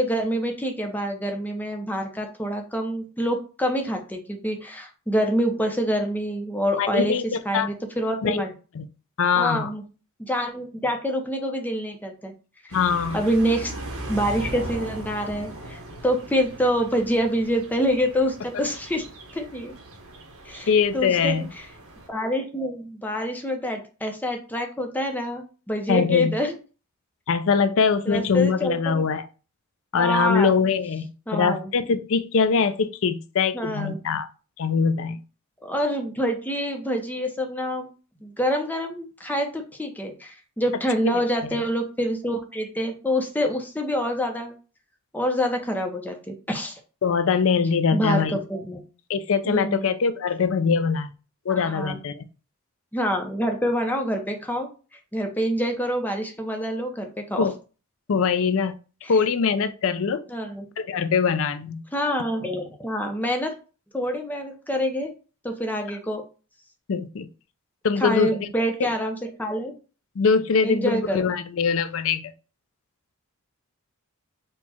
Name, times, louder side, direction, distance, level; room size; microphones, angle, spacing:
voice 1, 0.0-7.1 7.5-8.5 9.4-9.8 10.2-12.3 13.1-13.7 14.1-19.0 19.3-19.7 20.5-20.7 20.9-21.7 22.1-26.5 28.1-29.0 30.0-30.6 31.3-31.7 33.5-34.0 35.6-37.9 38.2-44.5 45.1-46.8 47.9-48.8 49.4-49.9 51.5-52.0 52.9-57.5 59.0-59.1 60.3-60.6 61.9-63.6 63.9-65.1 65.4-66.2 68.0-69.7 70.6-71.3, equal, 10° left, 0.8 m, -26 dB
voice 2, 6.8-7.7 8.2-8.4 8.8-8.9 9.2-9.7 12.7-13.2 20.7-21.4 25.9-26.3 27.3-29.3 29.9-34.3 34.6-35.2 41.4-41.6 47.0-48.4 49.1-51.1 51.5-52.3 57.4-57.5 58.1-58.8 59.1-60.2 60.8-61.8 66.9-67.3 67.8-68.5 68.8-68.9 70.2-72.3, left 5 dB, 65° left, 0.4 m, -22 dB
sound 1, 12.7-22.1, right 1 dB, 75° right, 1.3 m, -38 dB
4.5 x 2.3 x 4.1 m
head